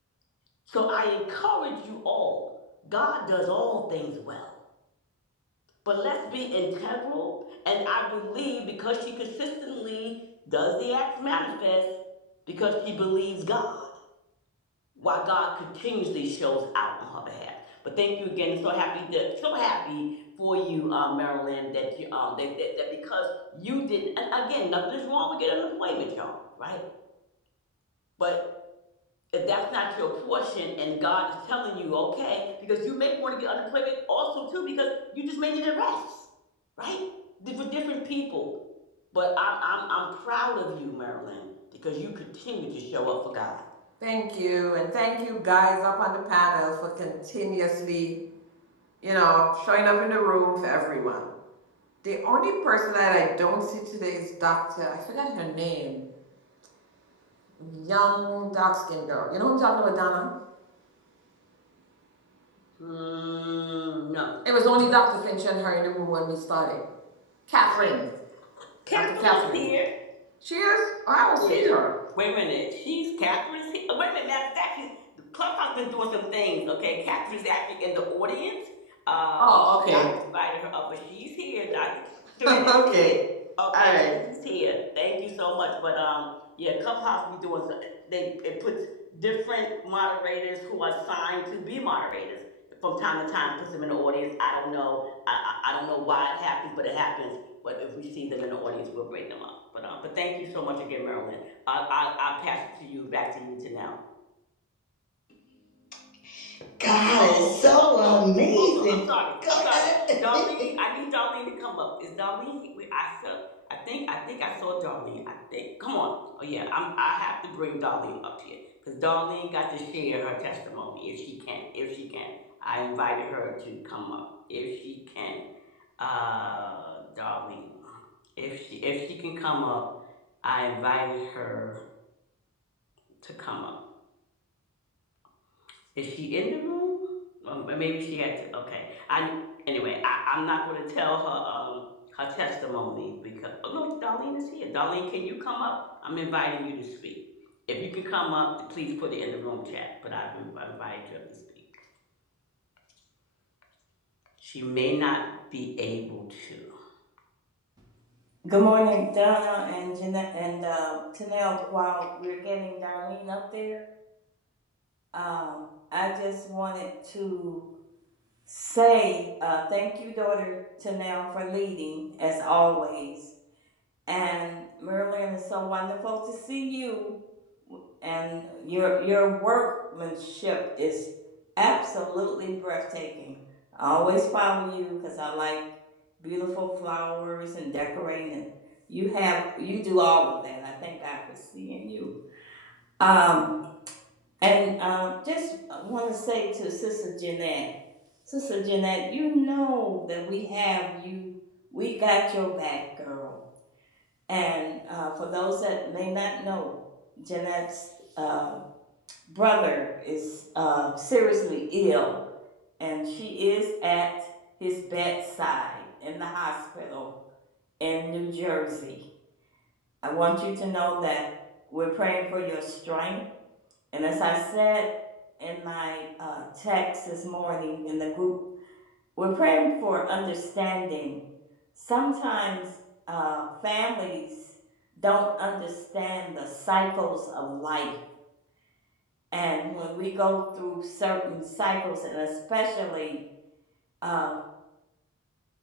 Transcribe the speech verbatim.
So I encourage you all, God does all things well. But let's be integral, and I believe because she consistently does the Acts manifest, because she believes God, while God continuously shows out on her behalf. But thank you again. So happy, to, so happy for you, um, Marilyn, that you um, that, that, that because you didn't. And again, nothing is wrong with getting an appointment, y'all, right? But if that's not your portion, and God is telling you, okay, because you may want to get unemployment also too, because you just may need a rest, right? For different people. But I'm I'm I'm proud of you, Marilyn, because you continue to show up for God. Thank you, and thank you guys up on the panel for continuously, you know, showing up in the room for everyone. The only person that I don't see today is Doctor, I forgot her name, young dark-skinned girl. You know who I'm talking about, Donna? Mm, no. It was only Doctor Finch and her in the room when we started. Catherine. Catherine's here. She is? I don't see her. Wait a minute. She's Catherine's here. Wait a minute. That's actually, the Clubhouse is doing some things, okay? Catherine's actually in the audience. Uh, oh, okay. I invited her up, but she's here. okay. Okay. All right. She's here. Thank you so much. But, um, yeah, Clubhouse be doing some, they, it puts different moderators who are assigned to be moderators. From time to time, puts them in the audience. I don't know. I, I, I don't know why it happens, but it happens. But if we see them in the audience, we'll bring them up. But um, but thank you so much again, Marilyn. I I I'll pass it to you, back to you to now. God is so amazing. I'm sorry. I'm sorry. Darlene, I need Darlene to come up. Is Darlene? I saw. I think I think I saw Darlene. I think. Come on. Oh yeah. I'm. I have to bring Darlene up here because Darlene got to share her testimony if she can. If she can. I invited her to come up if she can. Uh, Darlene, if she if she can come up, I invited her to come up. Is she in the room? Or maybe she had to. Okay. I anyway. I, I'm not going to tell her um, her testimony because oh no, Darlene is here. Darlene, can you come up? I'm inviting you to speak. If you can come up, please put it in the room chat. But I've invited you to speak. She may not be able to. Good morning, Donna and Jeanette and uh, Tanel. While we're getting Darlene up there, um, I just wanted to say uh, thank you, daughter Tanel, for leading as always. And Marilyn, it's so wonderful to see you, and your your workmanship is absolutely breathtaking. I always follow you because I like beautiful flowers and decorating. You have, you do all of that. I thank God for seeing you. Um, and uh, just want to say to Sister Jeanette, Sister Jeanette, you know that we have you, we got your back, girl. And uh, for those that may not know, Jeanette's uh, brother is uh, seriously ill. And she is at his bedside in the hospital in New Jersey. I want you to know that we're praying for your strength. And as I said in my uh, text this morning in the group, we're praying for understanding. Sometimes uh, families don't understand the cycles of life. And when we go through certain cycles, and especially uh,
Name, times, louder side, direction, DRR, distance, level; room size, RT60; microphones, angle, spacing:
voice 1, 0.7-2.5 2.8-4.5 5.9-7.4 7.6-10.1 10.5-12.0 12.5-13.9 15.0-26.8 28.2-28.5 29.3-36.0 36.8-37.0 37.4-38.5 39.1-41.5 41.8-43.6 62.8-64.4 67.7-67.8 68.6-69.9 71.4-71.6 72.2-74.9 75.3-78.6 79.1-81.9 82.4-83.2 83.6-86.3 86.6-87.8 88.1-88.8 89.1-92.4 92.8-95.0 95.3-97.3 97.6-99.5 99.7-101.4 101.7-104.0 107.2-108.2 108.6-109.9 110.2-113.4 113.9-116.1 116.4-118.6 118.9-122.3 122.6-124.2 124.5-125.4 126.0-128.0 128.4-129.9 130.4-131.8 133.2-133.7 136.0-137.0 137.4-139.4 139.7-141.8 142.1-147.2 147.7-151.2 154.4-156.8, left 2 dB, 80° left, 3 dB, 0.7 m, -29 dB
voice 2, 44.0-48.2 49.0-51.3 52.0-56.0 57.6-60.3 64.5-66.8 67.5-68.0 69.2-69.6 70.4-71.9 79.4-80.1 82.5-83.1 83.7-84.1, right 3 dB, 55° right, 2 dB, 0.7 m, -23 dB
voice 3, 106.2-109.0 109.4-110.4, left 1 dB, 35° left, 0 dB, 0.8 m, -21 dB
voice 4, 158.4-163.8 165.1-167.6 168.5-170.5 170.8-173.2 174.1-177.1 178.0-179.7 179.9-181.0 181.6-183.4 183.8-185.6 186.2-188.5 188.9-192.7 193.0-193.5 194.4-197.7 198.3-201.3 201.7-203.4 204.3-206.8 207.2-207.8 208.2-208.6 209.3-212.2 212.8-214.1 214.6-217.1 217.8-219.0 220.0-221.2 221.7-223.2 223.9-224.8 225.4-228.3 229.2-231.2 231.9-232.6 233.1-234.3 235.0-237.9 239.3-243.2 244.0-244.4, right 1 dB, 20° right, -2 dB, 0.8 m, -27 dB
5.9 x 2.1 x 3.6 m, 0.89 s
head